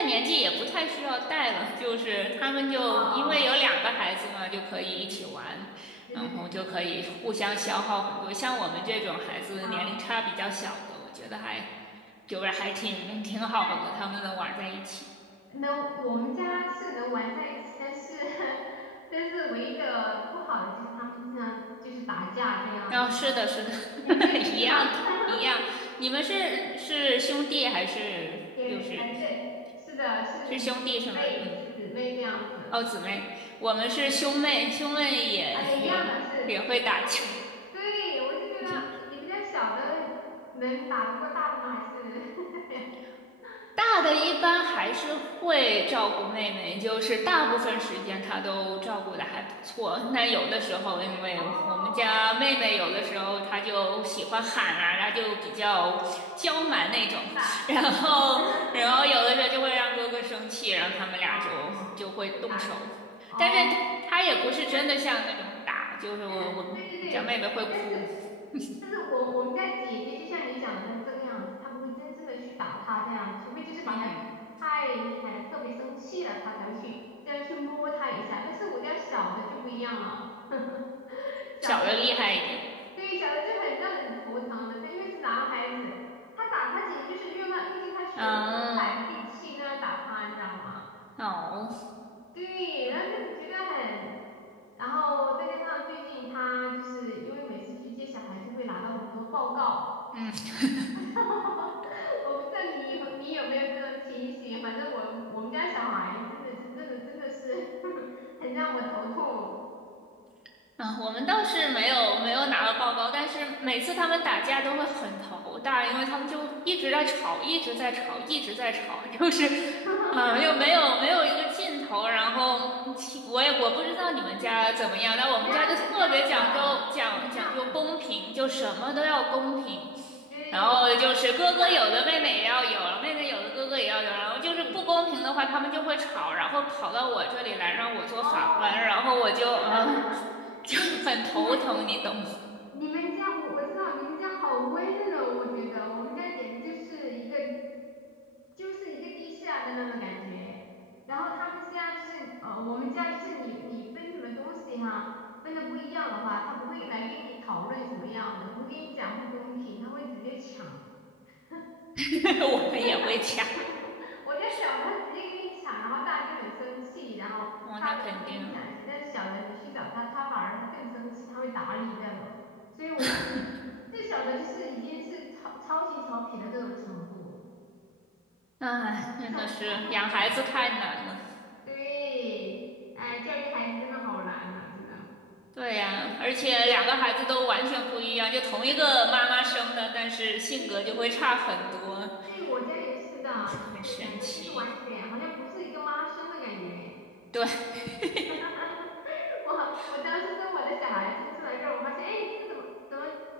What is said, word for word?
年纪也不太需要带了，就是他们就因为有两个孩子嘛，就可以一起玩，然后就可以互相消耗很多。像我们这种孩子年龄差比较小的，我觉得还就是还挺挺好的，他们能玩在一起。那我们家是能玩在一起，但是但是唯一的不好的就是他们经常就是打架这样。哦，是的，是的，一样一样。你们是是兄弟还是就是？对，是的，是。是兄弟是吗？是姊妹这样子。哦，姊妹，我们是兄妹，兄妹也也会打架。对，我就觉得你比较小的能打得过大的吗？还是？大的一般还是会照顾妹妹，就是大部分时间她都照顾的还不错。那有的时候，因为我们家妹妹有的时候她就喜欢喊啊，她就比较娇蛮那种，然后然后有的时候就会让哥哥生气，然后他们俩就就会动手。但是她也不是真的像那种打，就是我我家妹妹会哭。但是我我们家姐姐就像你讲的这个样子，她不会真正的去打她这样，除非就是把她太厉害了，特别生气了，她才会去这样去摸她一下。但是我家小的就不一样了，小的厉害一点。对，小的就很让人头疼的，因为是男孩子，他打他姐就是用他用尽他全百力气那样打他，你知道吗？哦。对，然后就觉得很，然后再加上最近他就是因为每次去接小孩就会拿到很多报告。嗯。我不知道你你有没有这种情形，反正我我们家小孩真的是真的真的是很让我头痛。啊，我们倒是没有没有拿到报告，但是每次他们打架都会很头大，因为他们就一直在吵，一直在吵，一直在吵，就是，啊，又没有没有一个尽头。然后我也我不知道你们家怎么样，但我们家就特别讲究讲讲究公平，就什么都要公平。然后就是哥哥有的妹妹也要有，妹妹有的哥哥也要有，然后就是不公平的话，他们就会吵，然后跑到我这里来让我做法官，然后我就嗯。就很头疼，你懂吗？你们家我我知道你们家好温柔，我觉得我们家简直就是一个就是一个地下的那种感觉。然后他们家就是呃我们家就是你你分什么东西哈，分的不一样的话，他不会来跟你讨论怎么样的，不跟你讲不公平，他会直接抢。我们也会抢。我家小的直接跟你抢，然后大就很生气，然后他肯定。但是小的你去找他，他反而更生气，他会打你这样的。所以我这小的就是已经是超超级调皮的这种程度。哎，真的是养孩子太难了。对，哎，教育孩子真的好难啊，真的。对呀、啊，而且两个孩子都完全不一样，就同一个妈妈生的，但是性格就会差很多。对，我家也是的。很神奇。完全好像不是一个妈生的感觉。对。我我当时跟我的小孩子出来之后，我发现，哎，这怎么怎么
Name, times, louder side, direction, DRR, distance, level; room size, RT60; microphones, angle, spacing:
voice 1, 0.0-11.6 12.3-15.0 22.9-23.9 24.2-24.9 25.3-25.6 26.0-28.4 28.7-29.0 30.5-31.3 32.7-36.0 36.5-37.2 38.7-38.8 43.8-58.4 58.7-62.8 63.2-63.7 64.1-66.8 67.1-68.0 68.5-68.7 73.8-74.2 81.6-82.7 88.2-89.0 91.2-91.8 92.9-93.0 100.1-100.9 110.8-119.9 120.1-130.2 130.5-140.0 140.6-142.3 162.0-163.5 167.7-168.6 173.0-173.3 178.6-181.2 185.6-192.1 193.4-194.6 197.3-198.2, right 1 dB, 5° right, 0 dB, 0.8 m, -28 dB
voice 2, 2.9-3.5 5.1-5.3 6.1-6.4 9.6-10.0 13.6-13.8 15.5-23.0 24.0-24.3 24.6-25.6 28.6-29.4 29.9-30.7 31.1-32.7 35.5-36.5 37.0-37.4 37.7-40.1 40.5-42.9 43.4-43.8 51.4-52.1 57.3-57.7 58.4-58.9 61.3-62.0 62.3-62.7 63.3-63.7 64.4-64.9 66.3-67.3 67.7-68.1 68.8-74.2 74.6-77.0 77.3-81.9 83.0-86.0 86.4-88.4 88.8-90.9 92.3-94.1 94.8-99.9 100.9-109.5 119.8-120.4 124.4-124.5 125.4-126.7 127.3-127.8 130.3-131.2 131.6-131.8 134.5-134.8 138.2-138.8 139.5-140.9 141.3-141.6 142.7-147.5 148.6-150.6 151.1-155.1 155.4-160.8 161.5-161.7 162.8-163.1 163.5-167.5 167.8-172.3 172.8-173.2 173.9-177.4 179.3-180.3 181.7-182.7 183.0-185.1 188.7-188.8 190.6-191.0 192.3-197.0 198.3-203.3, left 2 dB, 85° left, 0 dB, 1.0 m, -33 dB
23.0 x 11.0 x 2.9 m, 2.4 s
head